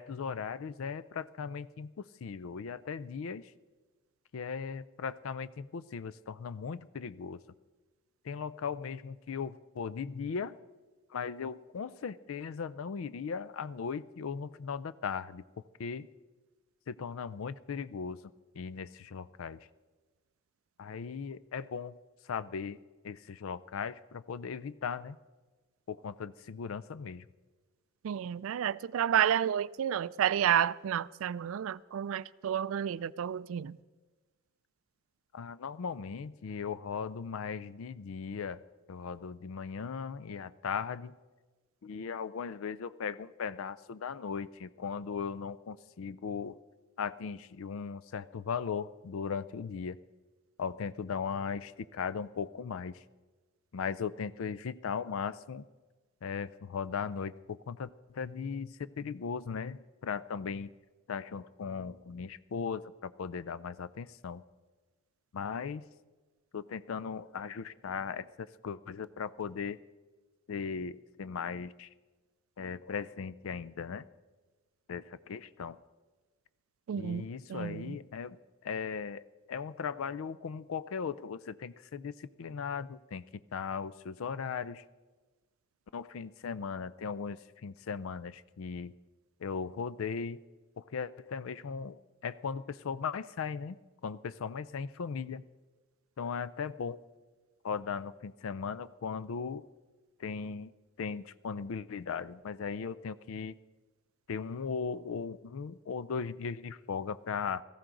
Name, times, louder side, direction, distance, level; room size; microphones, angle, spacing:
voice 1, 0.0-1.9 2.2-3.4 4.3-7.4 8.2-10.6 11.1-15.4 15.8-16.1 16.9-18.2 18.5-19.7 20.8-22.0 22.3-22.8 23.0-25.2 25.9-27.2 35.3-38.6 38.9-41.1 41.8-46.6 47.0-50.0 50.6-52.9 53.7-55.6 56.2-60.7 61.1-64.4 65.3-65.9 66.5-68.3 68.6-69.8 70.5-71.9 72.6-74.0 74.9-75.8 77.0-78.4 78.6-79.2 79.5-83.2 83.5-84.8 85.9-88.9 89.4-90.4 90.8-93.8 94.0-95.4 96.2-97.0 97.6-99.6 100.2-100.7 101.0-103.6 104.3-107.6, left 6 dB, 75° left, 0.4 m, -38 dB
voice 2, 28.0-33.8 76.9-77.2 77.5-78.0, right 9 dB, 75° right, 0.3 m, -30 dB
17.5 x 14.5 x 3.8 m
head